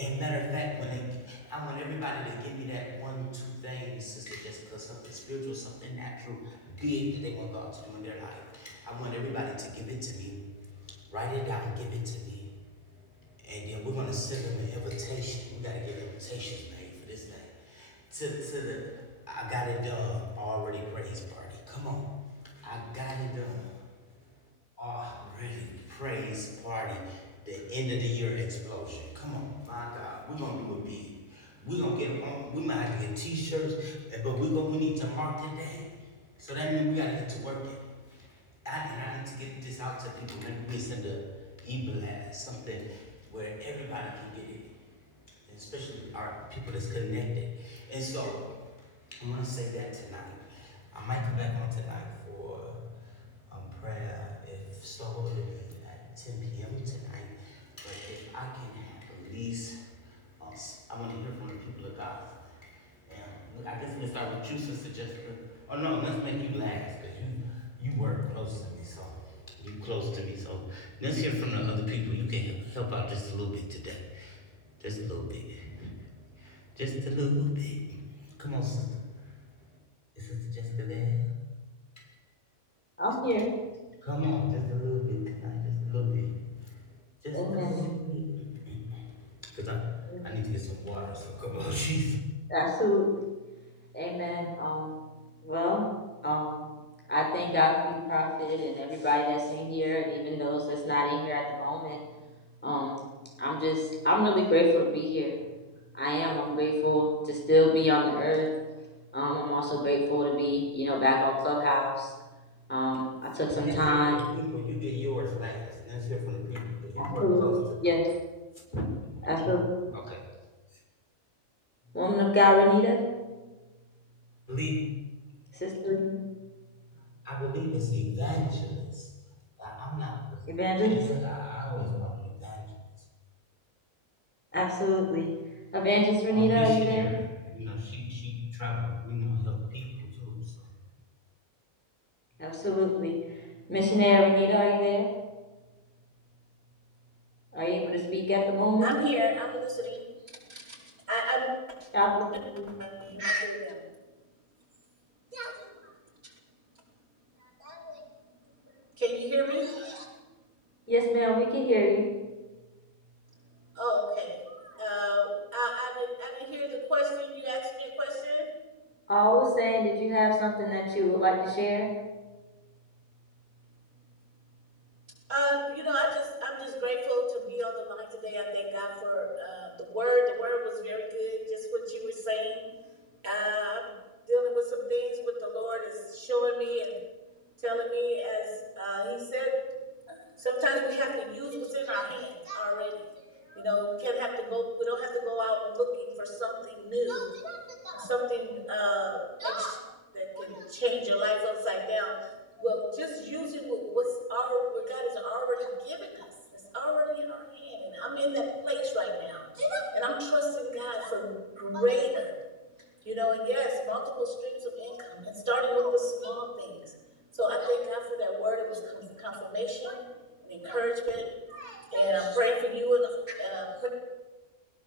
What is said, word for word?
And matter of fact, when they, I want everybody to give me that one, two things, Sister Jessica, something spiritual, something natural, good that they want God to do in their life. I want everybody to give it to me. Write it down, give it to me. And then we're going to send them an invitation. We got to get invitations made for this thing. To, to the, I got it done already praise party. Come on. I got it done already praise party. The end of the year explosion. Come on, my God. We're going to do a big. We're going to get on. We might have to get t-shirts, but we're going, we need to mark the day. So that means we got to get to working. I, and I need to get this out to people. Maybe we send an e-blast, something where everybody can get it, and especially our people that's connected. And so I want to say that tonight. I might come back on tonight for um, prayer, if so, at ten p.m. tonight. But if I can have at least, um, I want to hear from the people of God. And I guess we'll start with you, Sister Jessica. Oh no, let's make you last, because you you work close to me, so you close to me. So let's hear from the other people. You can help out just a little bit today. Just a little bit. Just a little bit. Come on, sister. Is Sister Jessica there? I'm here. Come on, just a little bit tonight. Just a little bit. Just okay. A little bit. Because I, I need to get some water, so come on, Jesus. Absolutely. Amen. Um, well, um, I thank God for you, Prophet, and everybody that's in here, and even those that's not in here at the moment. Um, I'm just, I'm really grateful to be here. I am. I'm grateful to still be on the earth. Um, I'm also grateful to be, you know, back on Clubhouse. Um, I took some time. You get yours last. Let's hear from the people. Absolutely. Yes. Absolutely. Okay. Woman of God, Renita? Believe. Sister? I believe it's evangelist. I'm not. Evangelist? I always want to be evangelist. Absolutely. Evangelist Renita, are you there? You know, she, she traveled, you know, help people too, so. Absolutely. Missionary Renita, are you there? Are you able to speak at the moment? I'm here. I'm listening. I, I'm. I'm Can you hear me? Yes, ma'am. We can hear you. Oh, okay. Uh, I, I didn't. I didn't hear the question. You asked me a question. I was saying, did you have something that you would like to share? Um, you know, I just, I'm just grateful to be on the line today. I thank God for uh, the word. The word was very good, just what you were saying. Uh, I'm dealing with some things what the Lord is showing me and telling me, as uh, He said, sometimes we have to use what's in our hands already. You know, we can't have to go. We don't have to go out looking for something new, something uh, that can change your life upside down. Well, just using what's our, what God has already given us. It's already in our hand. And I'm in that place right now. And I'm trusting God for greater. You know, and yes, multiple streams of income. And starting with the small things. So I thank God for that word. It was confirmation and encouragement. And I'm praying for you and uh,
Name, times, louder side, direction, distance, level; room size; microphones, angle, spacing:
voice 1, 0.0-24.5 24.8-79.8 80.2-81.4 82.0-82.1 84.0-92.2 113.5-118.1 118.7-119.5 119.9-120.4 120.7-120.8 124.5-124.9 126.9-129.1 129.6-130.5 130.9-132.8 136.3-140.7, left 2 dB, 30° left, 6.8 m, -35 dB
voice 2, 83.0-83.5 87.3-87.8 90.1-90.2 92.5-93.0 93.9-94.9 95.4-95.8 96.2-96.6 97.1-102.0 102.6-103.0 103.4-105.4 105.9-108.5 109.1-112.1 112.7-114.2 117.0-117.4 117.8-118.0 119.3-119.6 121.9-123.0 125.5-126.1 130.5-131.0 134.5-135.3 135.7-137.1 142.4-143.1 143.7-145.1 147.5-148.9 151.9-152.2 152.5-152.7 160.9-162.1 169.1-171.9, left 1 dB, 5° left, 6.5 m, -26 dB
voice 3, 148.8-150.8 151.1-151.5 151.8-151.9 152.7-153.8 155.3-155.9 157.6-158.0 159.0-160.1 163.7-168.5 175.3-182.6 183.2-183.9 184.3-186.9 187.6-188.5 188.8-189.5 190.1-197.6 197.8-199.8 200.1-204.0 204.3-206.3 206.7-212.3 213.0-216.9 217.4-220.0 220.4-223.9, equal, 80° right, 8.1 m, -31 dB
21.0 x 20.5 x 8.4 m
omnidirectional pair, 1.5 m